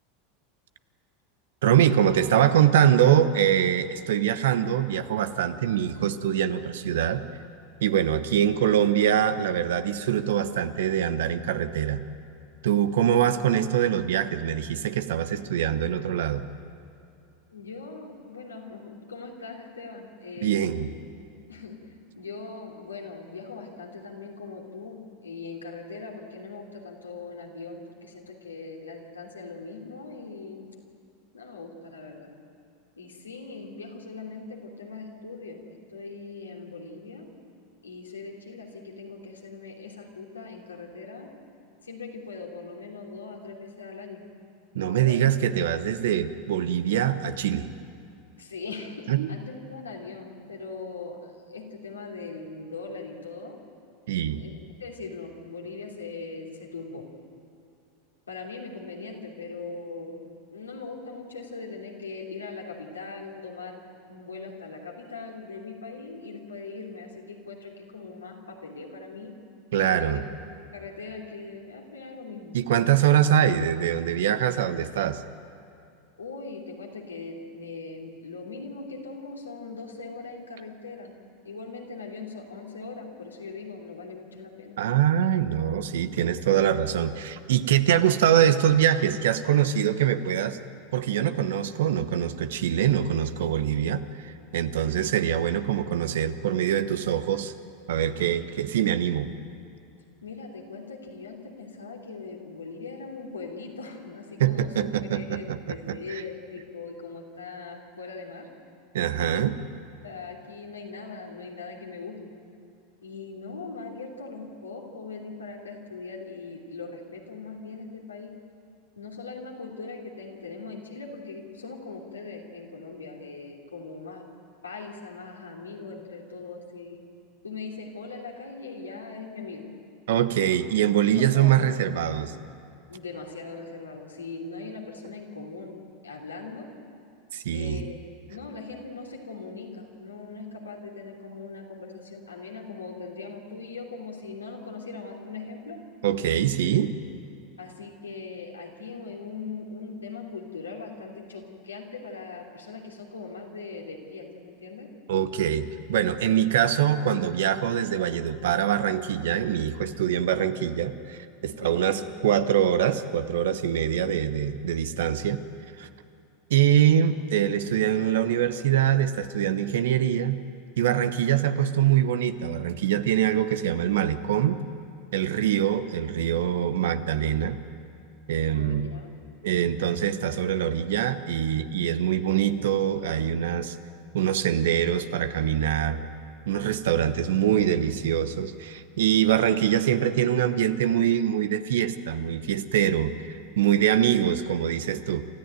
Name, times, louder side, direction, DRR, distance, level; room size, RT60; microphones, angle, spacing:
voice 1, 1.6-7.2 7.8-12.0 12.6-16.4 20.4-20.9 44.7-47.7 49.1-49.3 54.1-54.4 69.7-70.2 72.5-75.2 84.8-90.6 90.9-97.5 97.9-99.3 104.4-106.0 108.9-109.5 130.1-132.3 137.3-137.8 146.0-147.0 155.1-165.4 165.8-165.9 166.5-170.4 170.8-174.6 175.1-177.6 178.3-178.9 179.4-183.8 184.1-186.1 186.5-195.2, right 10 dB, 70° right, 12 dB, 1.1 m, -23 dB
voice 2, 17.5-20.7 21.5-30.7 31.3-32.3 33.0-37.3 37.8-41.3 41.8-44.3 44.8-45.2 48.4-53.6 54.3-57.1 58.3-60.2 60.5-63.8 64.1-69.4 69.8-70.2 70.7-72.6 76.2-81.1 81.4-84.8 98.2-98.4 100.2-108.5 109.2-109.4 110.0-112.4 113.0-118.3 119.0-124.3 124.6-127.0 127.4-129.7 131.2-131.5 132.0-132.2 132.9-136.7 137.5-145.8 147.6-154.9 161.5-162.1 178.5-179.1, left 4 dB, 90° left, 0 dB, 3.1 m, -40 dB
28.0 x 14.0 x 9.1 m, 2.6 s
hypercardioid pair, 90°, 0 cm